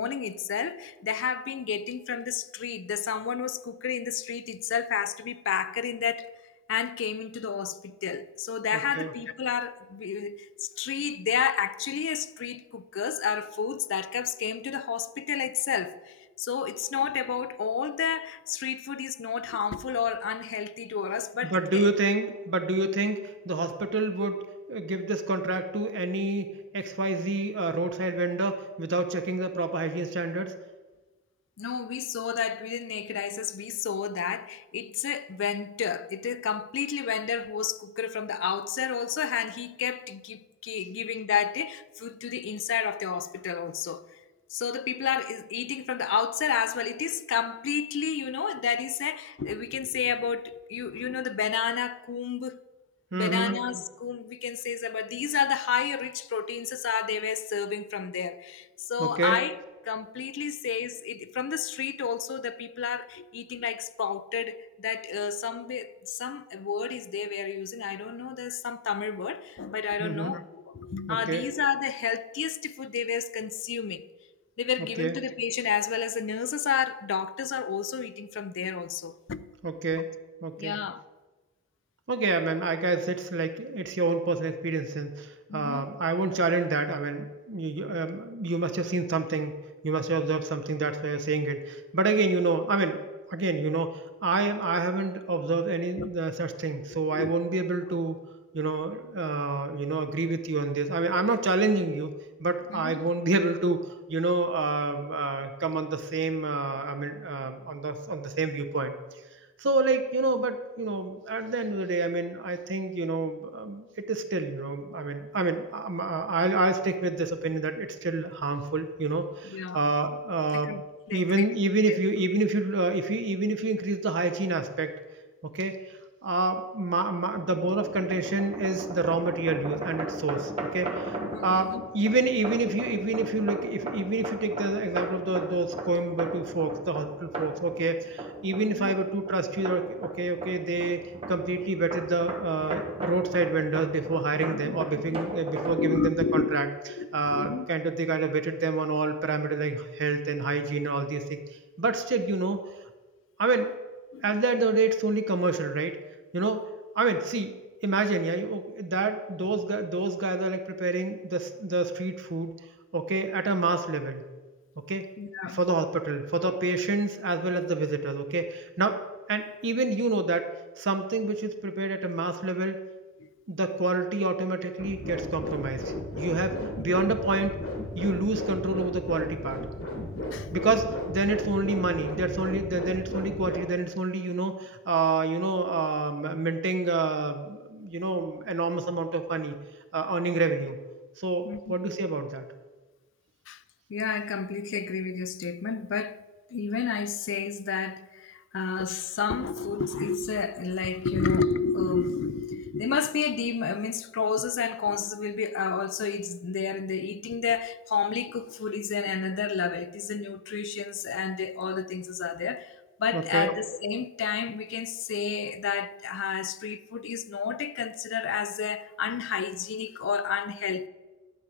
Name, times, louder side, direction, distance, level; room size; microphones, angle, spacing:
voice 1, 0.0-6.3 6.7-21.9 31.6-44.1 44.5-52.6 53.1-59.6 59.8-74.0 74.6-79.5 80.6-81.0 85.5-85.9 96.0-96.1 97.1-97.4 102.7-103.0 119.4-119.8 120.5-120.8 121.1-121.6 121.9-122.0 131.2-131.8 138.6-138.9 144.4-145.2 145.7-146.6 147.0-147.6 154.1-154.3 165.2-165.6 173.2-173.3 176.8-176.9 180.3-180.5 191.4-191.7 193.5-193.6 193.9-196.2 196.5-220.9, left 7 dB, 70° left, 0.4 m, -30 dB
voice 2, 8.7-9.1 21.4-24.4 24.7-26.5 26.7-30.5 53.1-53.6 59.0-59.4 70.0-70.3 71.1-71.4 75.0-75.1 79.6-80.1 80.4-80.8 82.1-89.6 89.8-93.0 93.3-98.2 98.5-102.1 102.4-103.8 104.1-108.9 109.6-120.7 121.1-124.9 125.4-125.8 126.2-131.2 131.4-141.0 141.3-146.7 147.1-151.4 151.8-152.6 153.4-153.7 154.2-156.0 156.3-156.6 157.0-157.5 157.8-162.5 162.9-164.2 164.9-165.0 165.5-169.0 169.3-170.5 170.8-172.8 173.5-177.5 178.0-179.6 180.5-189.5 189.9-190.8 191.2-192.4 213.1-213.5, right 3 dB, 65° right, 0.7 m, -28 dB
sound 1, 127.3-145.8, right 2 dB, 30° right, 1.2 m, -37 dB
sound 2, 174.8-183.6, left 1 dB, 90° left, 3.0 m, -35 dB
11.5 x 4.9 x 6.2 m
head